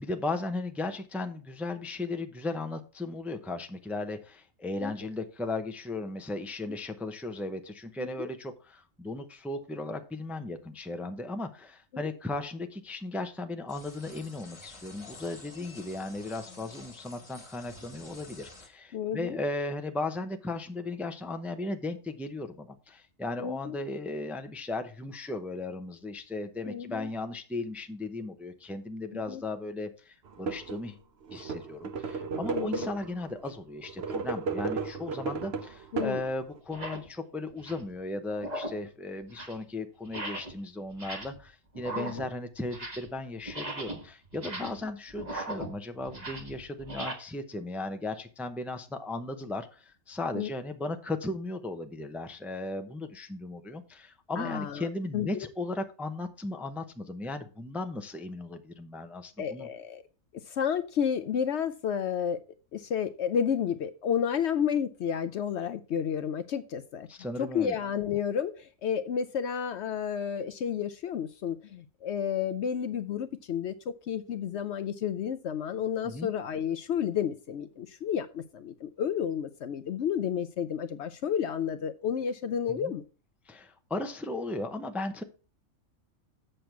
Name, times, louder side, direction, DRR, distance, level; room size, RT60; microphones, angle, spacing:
voice 1, 0.0-31.0 31.3-59.7 67.1-67.8 76.0-76.3 82.7-82.9 83.5-85.2, left 2 dB, ahead, 7 dB, 0.6 m, -36 dB
sound 1, 13.7-18.7, left 2 dB, 20° left, 1.6 m, -50 dB
voice 2, 18.9-19.4 23.4-23.8 26.7-27.1 29.1-29.4 32.5-32.9 35.9-36.2 41.9-42.2 44.6-44.7 50.3-50.5 54.4-54.9 55.1-55.3 59.4-60.0 60.5-62.4 62.7-67.1 67.4-83.0, left 8 dB, 65° left, 10 dB, 0.8 m, -31 dB
sound 2, 30.2-30.8 31.2-33.2 33.8-36.6, right 4 dB, 55° right, 1.0 m, -34 dB
sound 3, 35.1-35.3 36.0-36.1 36.6-37.1 37.5-37.9 38.3-38.9 39.2-39.6 40.0-40.6 40.9-41.5 41.7-43.2 43.4-47.1, right 1 dB, 30° right, 1.8 m, -39 dB
7.7 x 6.7 x 4.5 m, 0.35 s
omnidirectional pair, 1.4 m